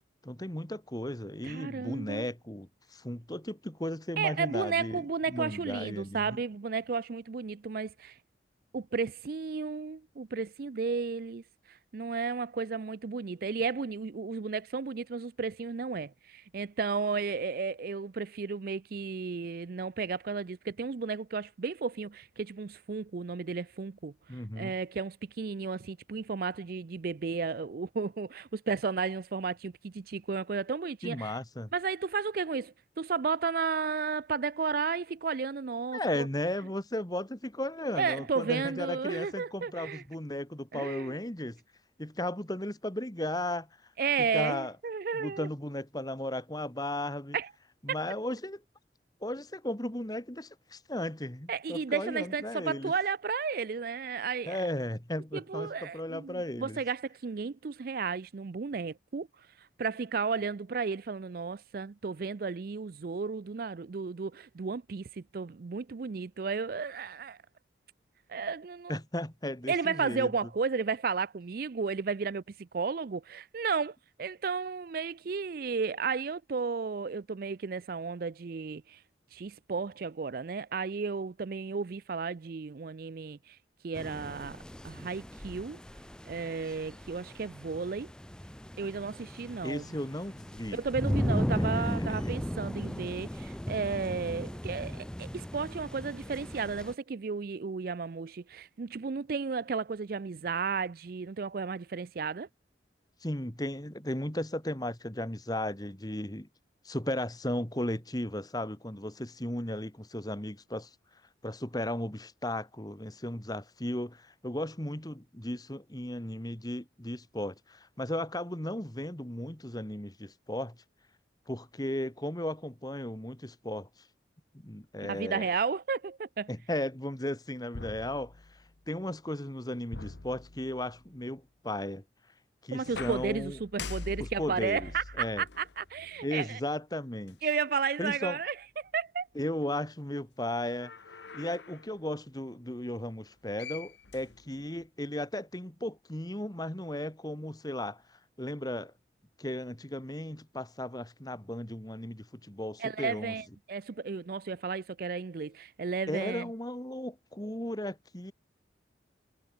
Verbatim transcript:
Então tem muita coisa. E Caramba. boneco, fundo, todo tipo de coisa que você É, é imaginar boneco, de boneco eu acho mangá e lindo, anime. sabe? Boneco eu acho muito bonito, mas o precinho, o precinho deles não é uma coisa muito bonita. Ele é bonito, os bonecos são bonitos, mas os precinhos não é. Então, é- é- é- eu prefiro meio que não pegar por causa disso, porque tem uns bonecos que eu acho bem fofinho, que é tipo uns Funko, o nome dele é Funko, Uhum. é, que é uns pequenininhos assim, tipo em formato de, de bebê, a- o- os personagens uns formatinho piquititico, é uma coisa tão Que bonitinha. massa. Mas aí tu faz o que com isso? Tu só bota na pra decorar e fica olhando, nossa, É, tô, né? Você volta e fica é, olhando. tô Quando a gente vendo. era criança, a gente comprava os bonecos do Power Rangers e ficava botando eles para brigar, É. ficava botando o boneco para namorar com a Barbie. Mas hoje, hoje você compra o boneco e deixa bastante. É, Só e, e fica deixa na olhando estante só para pra tu eles. olhar pra eles, né? Aí, é, É, tipo, é só para é, olhar para você eles. gasta quinhentos reais num boneco pra ficar olhando pra ele, falando, nossa, tô vendo ali o Zoro do, Naru, do, do, do One Piece, tô muito bonito. Aí eu, é, é, não- não- É ele vai desse fazer alguma jeito. coisa? Ele vai falar comigo? Ele vai virar meu psicólogo? Não. Então, meio que aí eu tô, eu tô meio que nessa onda de, de esporte agora, né? Aí eu também ouvi falar de um anime que era Haikyuu, é, que eu acho que é vôlei. Eu ainda não assisti, não. Esse eu não Eu vi. também não vi, não. Eu tava, tava pensando em ver. É, porque é- é- esporte é uma coisa diferenciada, né? Você que viu o, Yi- o Yamamushi, tipo, não tem aquela coisa de amizade, não tem uma coisa mais diferenciada? Sim, tem, tem muito essa temática de amizade, de superação coletiva, sabe? Quando você se une ali com seus amigos para para superar um obstáculo, vencer um desafio. Eu gosto muito disso em anime de, de esporte. Mas eu acabo não vendo muitos animes de esporte, porque como eu acompanho muito esporte, Na vida real? é, vamos dizer assim, na vida real, tem umas coisas nos animes de esporte que eu acho meio paia, que Como assim, os poderes, os são superpoderes os que aparecem? poderes. É, É, eu exatamente. ia falar isso agora. Principal, eu acho meio paia. E aí, o que eu gosto do, do Yoramush Pedal é que ele até tem um pouquinho, mas não é como, sei lá, lembra que antigamente passava, acho que na Band, um anime de futebol, Super Eleven. onze. É super, eu- nossa, eu ia falar isso, só que era em inglês. Era Eleven. uma loucura aqui.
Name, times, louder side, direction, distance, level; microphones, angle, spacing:
voice 1, 0.2-6.4 24.3-24.7 31.0-31.7 35.9-41.6 42.0-43.7 44.2-44.7 45.1-47.4 47.8-48.6 49.2-52.9 54.5-56.8 68.9-70.3 89.6-90.8 91.5-92.3 103.2-106.5 106.8-110.9 111.4-120.8 121.5-123.9 124.5-125.5 126.5-132.0 132.6-133.6 134.2-134.9 135.2-135.4 136.2-137.4 138.0-138.4 139.4-140.9 141.3-148.9 149.4-153.3 156.1-158.3, left 1 dB, 20° left, 2.1 m, -35 dB
voice 2, 1.4-2.3 4.2-8.2 8.7-31.4 31.7-36.3 38.0-40.0 40.7-41.2 44.0-45.5 47.3-47.5 47.9-48.0 51.5-54.6 55.3-59.3 59.8-67.4 68.3-69.0 69.7-79.0 79.3-83.6 83.8-84.6 84.8-85.8 86.3-88.1 88.8-89.8 90.7-102.5 125.1-126.5 132.7-136.6 137.4-139.3 152.8-156.5, right 5 dB, 50° right, 0.4 m, -33 dB
sound 1, 83.9-96.9, equal, 5° left, 0.5 m, -36 dB
sound 2, 127.7-128.8 129.9-131.1 132.9-136.4 137.3-137.4 140.6-141.9 143.3-143.4 143.6-144.9, left 4 dB, 70° left, 1.1 m, -44 dB
head